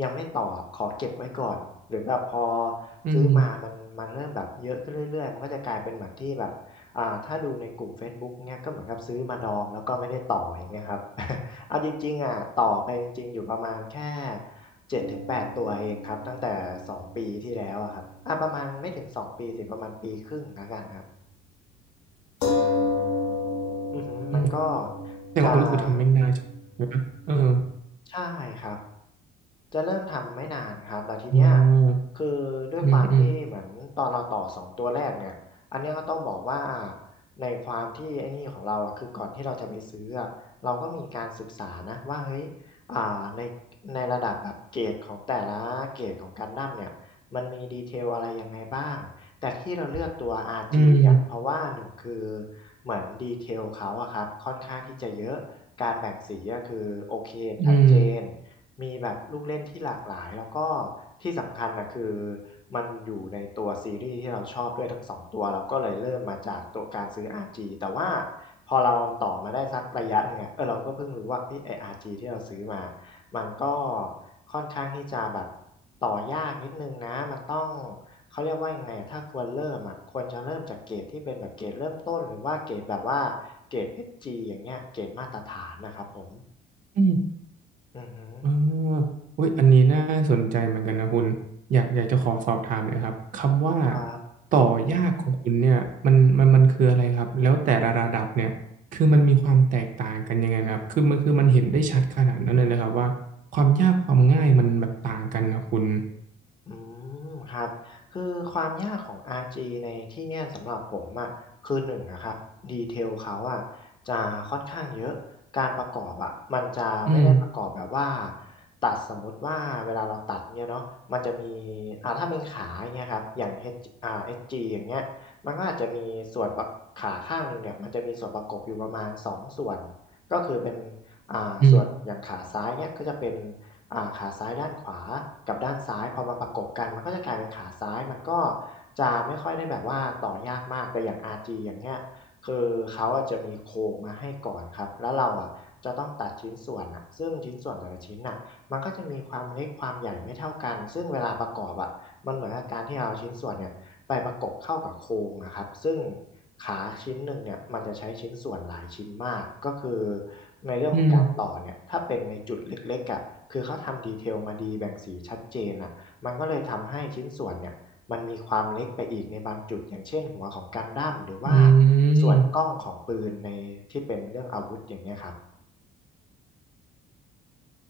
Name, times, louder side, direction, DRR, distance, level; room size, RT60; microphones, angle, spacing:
voice 1, 0.0-21.0 23.9-26.0 28.1-28.8 29.7-31.6 32.1-35.3 35.7-36.9 37.4-40.3 40.6-43.5 43.8-55.4 55.8-58.3 58.8-60.9 61.2-62.4 62.7-74.1 74.5-75.5 76.0-83.9 84.2-86.4 87.9-88.4 93.9-94.2 106.7-112.3 112.6-120.8 121.1-123.7 124.0-126.7 127.0-129.9 130.3-156.2 156.6-163.2 163.5-167.7 168.1-171.7 172.2-175.3, left 3 dB, 30° left, 4 dB, 0.4 m, -31 dB
voice 2, 3.0-3.4 24.3-24.5 25.4-26.3 26.9-27.0 27.3-27.6 31.3-32.0 32.8-33.3 50.7-51.2 57.6-58.1 87.0-87.2 88.4-89.0 89.4-91.3 91.7-94.0 94.5-98.5 98.9-103.1 103.5-106.0 117.1-117.4 131.6-131.8 160.9-161.2 171.5-172.4, right 5 dB, 50° right, 5 dB, 0.4 m, -20 dB
sound 1, 14.9-18.8 19.1-19.2 22.4-27.6, left 3 dB, 90° left, 0.6 m, -32 dB
3.2 x 2.6 x 2.6 m, 0.76 s
cardioid pair, 110°, 17 cm